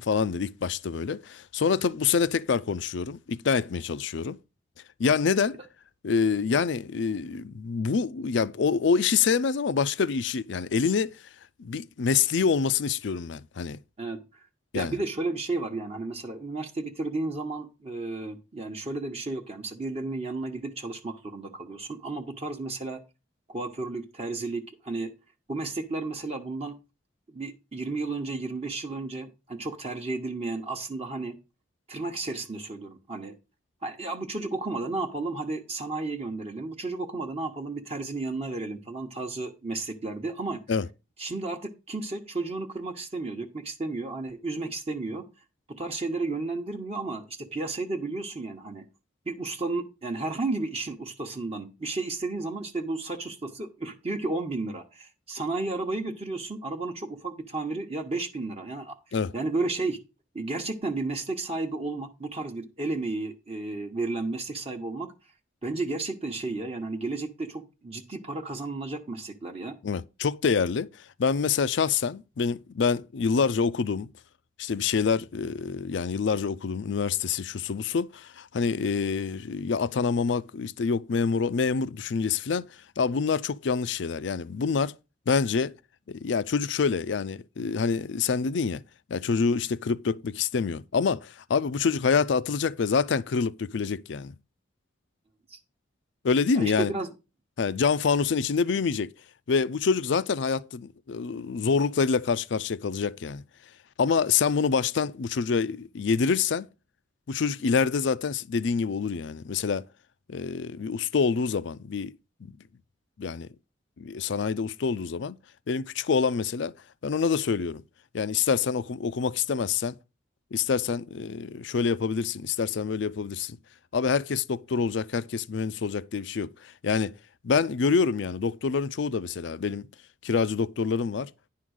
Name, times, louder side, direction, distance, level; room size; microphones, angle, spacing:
voice 1, 0.0-4.4 5.0-5.6 6.0-11.2 11.6-13.8 14.7-14.9 40.7-40.9 59.1-59.3 69.8-70.9 71.2-74.1 74.6-82.7 83.0-84.9 85.3-85.7 86.1-88.8 89.1-94.3 96.2-96.9 97.6-99.1 99.5-103.4 104.0-106.7 107.3-109.8 110.3-112.1 112.4-112.6 113.2-113.5 114.0-115.4 115.7-116.7 117.0-117.8 118.1-120.0 120.5-123.6 123.9-127.1 127.4-129.9 130.2-131.3, left 5 dB, 65° left, 0.4 m, -26 dB
voice 2, 14.0-14.5 14.7-23.0 23.5-25.1 25.5-26.7 27.3-31.3 31.9-33.3 33.8-40.6 41.2-45.2 45.7-48.8 49.2-59.0 59.3-60.0 60.3-65.1 65.6-69.7 95.5-95.6 96.5-97.1, right 3 dB, 30° right, 0.9 m, -33 dB
10.0 x 3.8 x 6.3 m
head